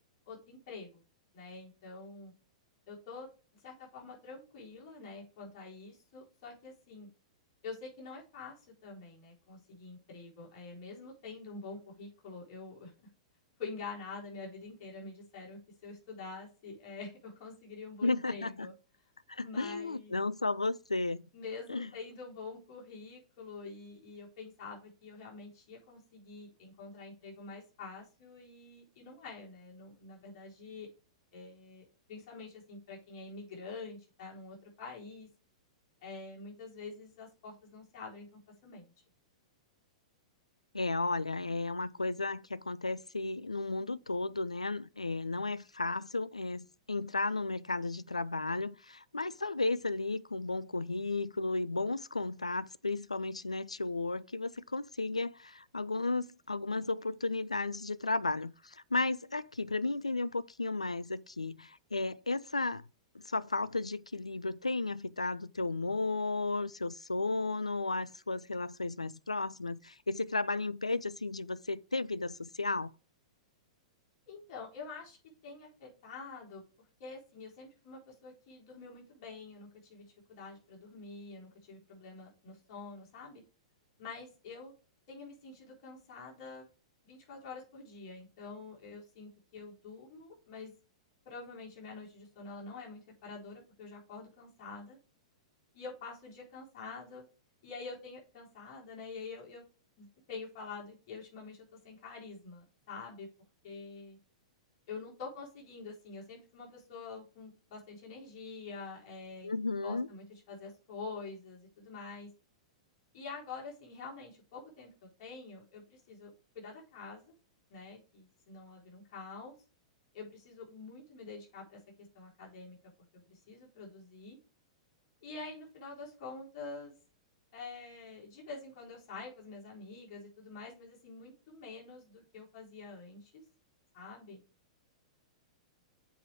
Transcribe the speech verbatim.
outro emprego, né, então eu tô, de certa forma, tranquila, né, quanto a isso, só que assim, eu sei que não é fácil também, né, conseguir emprego, eh, mesmo tendo um bom currículo, eu fui enganada a minha vida inteira, me disseram que se eu estudasse, eh, eu conseguiria um bom emprego, mas Não só você. mesmo tendo um bom currículo e e eu pensava que eu realmente ia conseguir encontrar emprego mais fácil e e não é, né, não na verdade, eh, principalmente, assim, pra quem é imigrante, tá num outro país, eh, muitas vezes as portas não se abrem tão facilmente. É, olha, é uma coisa que acontece no mundo todo, né, eh, não é fácil, eh, s entrar no mercado de trabalho, mas talvez ali com um bom currículo e bons contatos, principalmente network, você consiga alguns algumas oportunidades de trabalho. Mas aqui, pra mim entender um pouquinho mais aqui, eh, essa sua falta de equilíbrio tem afetado o teu humor, o seu sono, as suas relações mais próximas? Esse trabalho impede, assim, de você ter vida social? Então, eu acho que tem afetado, porque, assim, eu sempre fui uma pessoa que dormiu muito bem, eu nunca tive dificuldade pra dormir, eu nunca tive problema no sono, sabe. Mas eu tenho me sentido cansada vinte e quatro horas por dia, então eu sinto que eu durmo, mas provavelmente a minha noite de sono ela não é muito reparadora, porque eu já acordo cansada, e eu passo o dia cansada, e aí eu tenho cansada, né, e aí eu eu tenho falado que ultimamente eu tô sem carisma, sabe, porque eu não tô conseguindo, assim, eu sempre fui uma pessoa com bastante energia, eh, que gosta Uhum. muito de fazer as coisas e tudo mais. E agora, assim, realmente o pouco tempo que eu tenho, eu preciso cuidar da casa, né, que senão ela vira um caos, eu preciso muito me dedicar pra essa questão acadêmica, porque eu preciso produzir, e aí no final das contas, eh, de vez em quando eu saio com as minhas amigas e tudo mais, mas assim, muito menos do que eu fazia antes, sabe.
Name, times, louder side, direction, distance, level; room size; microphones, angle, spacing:
voice 1, 0.3-1.0 1.3-2.3 2.9-3.3 3.6-7.1 7.6-8.6 8.8-12.9 13.6-18.7 19.4-20.2 21.3-30.9 31.3-35.3 36.0-38.9 74.3-75.2 75.4-76.6 77.0-83.4 84.0-84.7 85.1-86.7 87.0-90.7 91.3-95.0 95.7-97.2 97.6-99.6 100.0-103.3 103.6-104.2 104.9-109.5 109.8-112.3 113.1-117.3 117.7-119.5 120.1-122.8 123.3-124.4 125.2-126.9 127.5-133.4 133.9-134.4, left 4 dB, 40° left, 4.0 m, -47 dB
voice 2, 18.0-18.7 19.3-21.2 21.7-21.9 40.7-62.8 63.1-72.9 109.4-110.1, left 3 dB, 85° left, 0.4 m, -34 dB
7.3 x 4.9 x 4.6 m
figure-of-eight pair, 100°, 3 cm